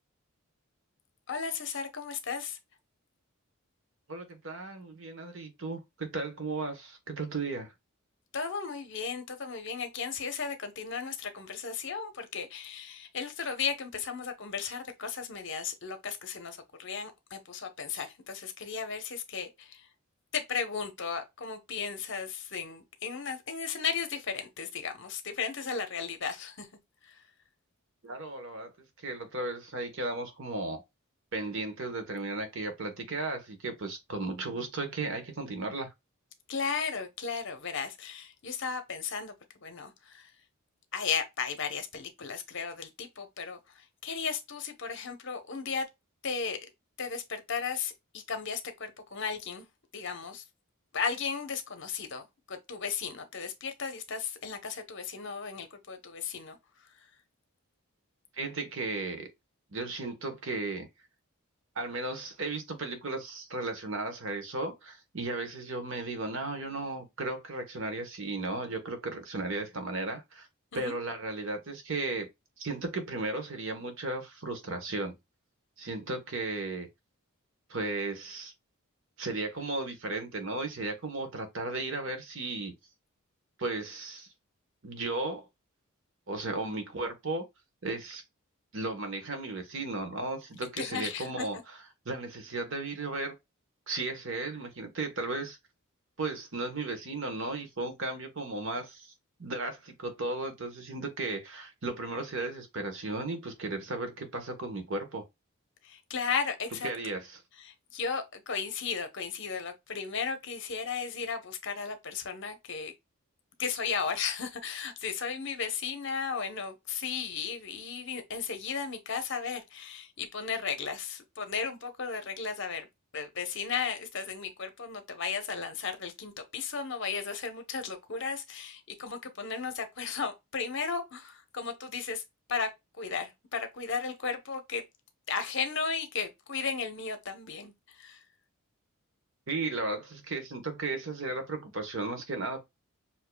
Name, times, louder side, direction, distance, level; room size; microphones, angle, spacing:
voice 1, 1.3-2.6 8.3-19.9 20.3-26.7 27.0-27.2 36.5-39.3 39.6-40.3 40.9-45.8 46.2-46.6 47.0-49.7 49.9-50.4 50.9-56.6 70.7-71.0 90.8-91.5 105.8-106.9 107.6-112.9 113.6-122.9 123.1-132.2 132.5-132.7 133.0-134.8 135.3-138.2, left 5 dB, 55° left, 0.9 m, -35 dB
voice 2, 4.1-7.7 28.0-28.7 29.0-30.8 31.3-35.9 58.4-59.3 59.7-60.9 61.8-70.5 70.7-72.3 72.6-75.2 75.8-76.9 77.7-78.5 79.2-82.7 83.6-84.3 84.8-85.5 86.3-87.4 87.8-88.2 88.7-93.3 93.9-95.6 96.2-99.1 99.4-105.2 106.8-107.4 139.5-142.6, right 2 dB, 60° right, 1.1 m, -35 dB
6.9 x 2.8 x 2.2 m
head